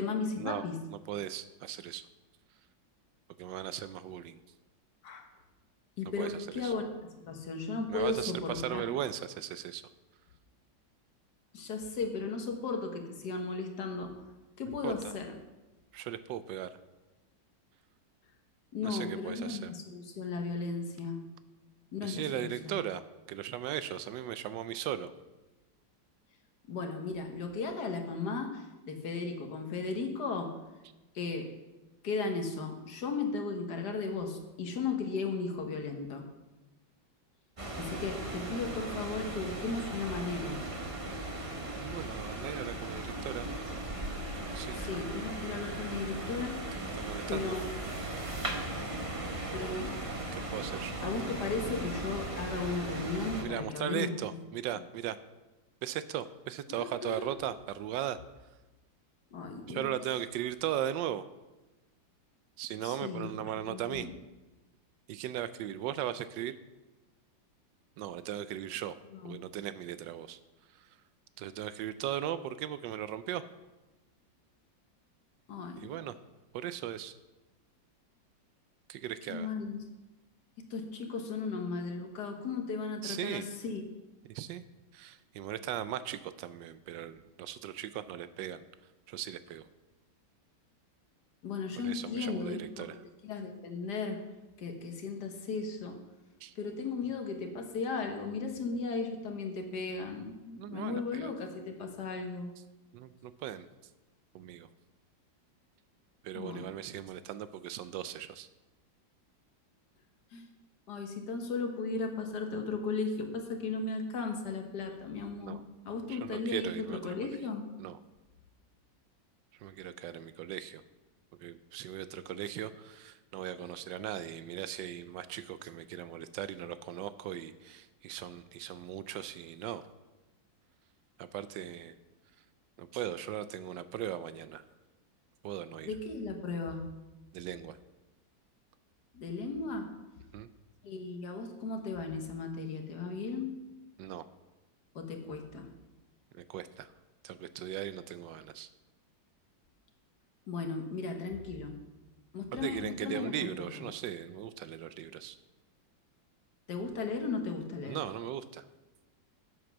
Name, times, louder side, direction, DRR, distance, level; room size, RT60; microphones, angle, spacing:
voice 1, 0.0-0.8 5.0-5.2 6.0-6.8 7.3-8.8 11.5-14.1 14.6-15.3 18.7-21.3 21.9-22.7 26.7-30.5 31.1-31.5 32.0-36.3 37.8-40.6 44.7-46.6 47.3-47.6 49.5-50.0 51.0-54.3 56.8-57.3 59.3-59.9 62.8-63.3 63.7-64.1 69.1-69.4 75.5-75.9 79.3-79.8 80.7-83.8 91.4-92.9 93.2-94.2 94.6-96.0 96.5-102.5 106.3-106.7 110.3-110.5 110.9-115.6 115.8-117.6 135.8-136.9 139.1-139.9 140.8-143.6 144.9-145.7 150.5-151.8 152.3-153.5 153.8-153.9 156.7-158.0, left 4 dB, 60° left, 4 dB, 1.6 m, -36 dB
voice 2, 0.9-2.1 3.4-4.4 6.2-6.7 7.9-9.8 14.6-15.1 15.9-16.7 18.8-19.7 22.0-23.0 23.3-25.1 41.7-43.5 44.5-44.9 46.8-47.6 50.3-51.0 53.4-55.2 55.8-58.2 59.7-61.2 62.6-64.1 65.1-66.6 68.0-68.9 69.2-70.4 70.8-70.9 71.4-73.4 75.8-76.1 76.5-77.1 78.9-79.5 83.0-83.5 84.3-84.7 84.9-88.6 89.1-89.7 91.8-93.0 96.4-96.5 100.6-101.3 102.9-103.7 104.3-104.7 106.2-108.5 115.4-115.6 116.1-117.4 117.8-118.0 119.6-120.8 121.4-129.8 131.2-132.0 132.8-134.6 135.4-135.9 137.3-137.8 140.3-140.5 144.0-144.2 146.3-146.9 147.2-148.7 152.5-155.4 157.8-158.6, right 11 dB, 75° right, 14 dB, 1.2 m, -38 dB
sound 1, 37.6-53.4, right 1 dB, 25° right, 0.8 m, -38 dB
8.0 x 7.6 x 6.0 m, 1.1 s
omnidirectional pair, 2.1 m